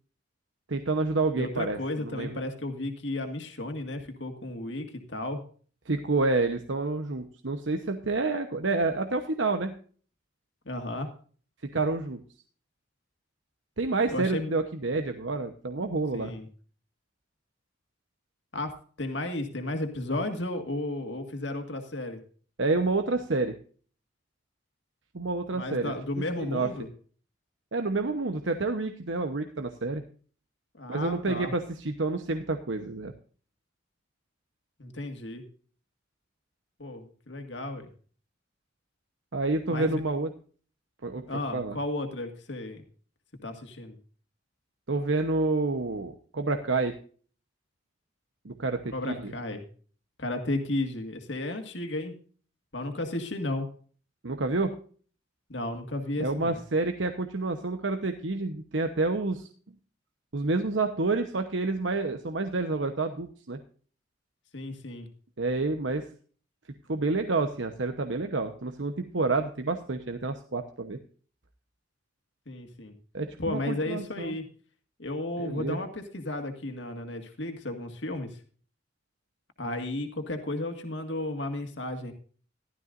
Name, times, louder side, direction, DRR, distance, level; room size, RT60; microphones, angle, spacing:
voice 1, 0.7-2.3 5.9-9.7 11.7-12.2 13.8-16.3 22.6-23.6 25.1-25.9 26.4-26.7 27.7-30.0 30.9-33.1 39.3-40.3 41.0-41.2 41.5-41.8 44.9-47.0 48.4-49.3 54.2-54.8 56.2-59.5 60.3-63.6 65.4-66.1 66.9-71.0 73.1-74.3 75.4-75.8, right 3 dB, 75° right, 6 dB, 1.0 m, -29 dB
voice 2, 1.4-5.4 10.7-11.1 14.1-14.5 16.1-16.5 18.5-22.2 25.5-26.9 30.7-31.5 34.8-35.4 36.8-37.9 39.7-40.0 41.3-42.8 43.4-44.0 48.9-49.6 50.2-52.2 52.7-53.7 55.5-56.6 64.5-65.1 72.5-72.9 73.4-74.5 75.0-78.4 79.6-82.1, left 2 dB, 70° left, 5 dB, 1.9 m, -33 dB
15.0 x 12.5 x 2.6 m, 0.43 s
head